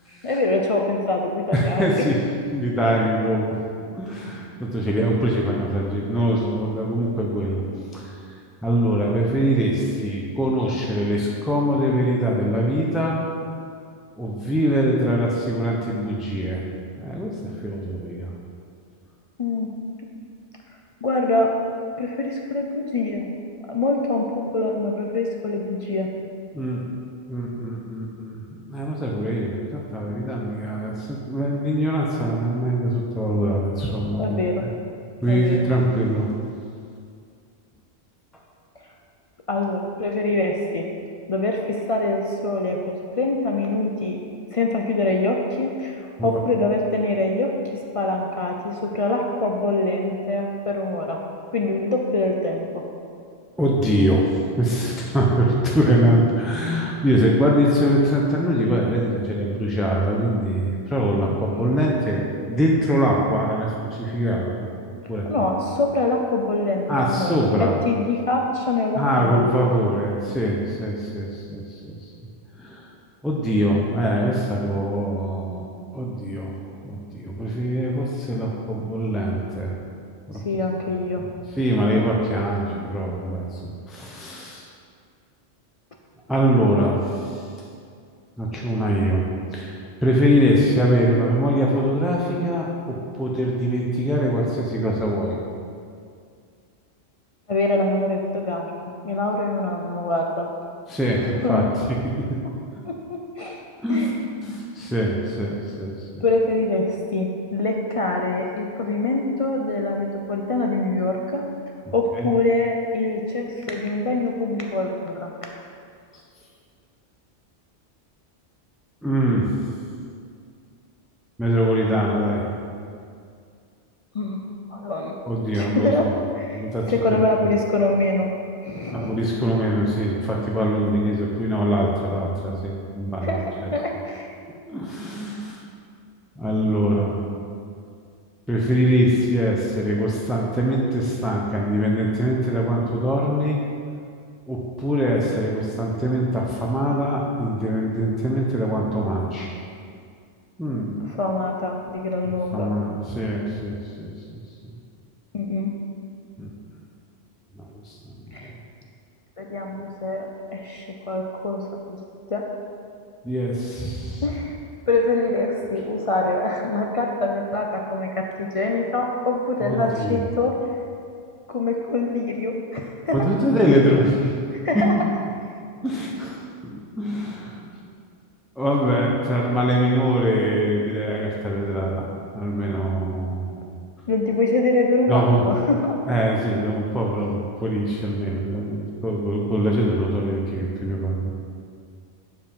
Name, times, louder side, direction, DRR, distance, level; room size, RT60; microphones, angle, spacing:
voice 1, 0.2-2.1 19.4-19.7 21.0-21.5 22.0-23.3 23.7-26.1 34.2-34.7 35.3-35.7 39.5-40.9 41.3-42.8 43.1-44.2 44.5-46.0 46.2-51.2 51.5-52.8 61.5-61.7 65.3-69.6 80.3-81.2 97.5-100.5 101.4-101.7 102.9-103.6 103.9-104.2 106.2-111.5 111.9-115.3 124.1-124.4 124.7-125.2 125.5-126.0 126.4-128.3 128.6-129.2 133.2-133.5 133.7-134.3 151.1-152.7 155.3-155.7 158.3-158.5 159.4-162.0 162.3-162.5 164.2-164.6 164.9-170.5 171.5-173.3 174.5-174.9 184.1-185.9, left 2 dB, 50° left, 1 dB, 0.4 m, -24 dB
voice 2, 1.5-2.2 2.5-3.6 3.9-8.1 8.6-13.2 14.2-16.6 17.0-17.3 17.6-18.3 26.5-26.8 27.3-34.7 35.2-36.3 46.2-46.4 53.6-62.2 62.5-64.7 65.1-65.4 66.9-67.7 68.9-72.0 72.5-72.9 73.2-75.6 75.9-76.5 76.8-79.7 80.3-80.4 81.2-81.3 81.5-84.6 86.3-87.4 88.4-89.3 89.5-95.4 100.9-101.6 101.9-102.0 102.7-102.8 103.8-106.2 112.2-112.3 119.0-119.5 121.4-122.5 125.2-126.1 126.5-126.8 127.1-127.5 128.8-133.7 134.7-135.6 136.4-137.2 138.5-143.6 144.5-149.5 150.6-151.0 152.5-154.7 156.4-156.5 157.6-158.6 163.2-164.3 169.6-170.2 173.1-174.3 175.8-176.7 177.0-177.9 178.6-182.1 182.3-183.6 185.1-185.4 186.1-191.3, equal, ahead, -3 dB, 0.6 m, -23 dB
7.4 x 4.7 x 5.4 m, 2.3 s
omnidirectional pair, 1.2 m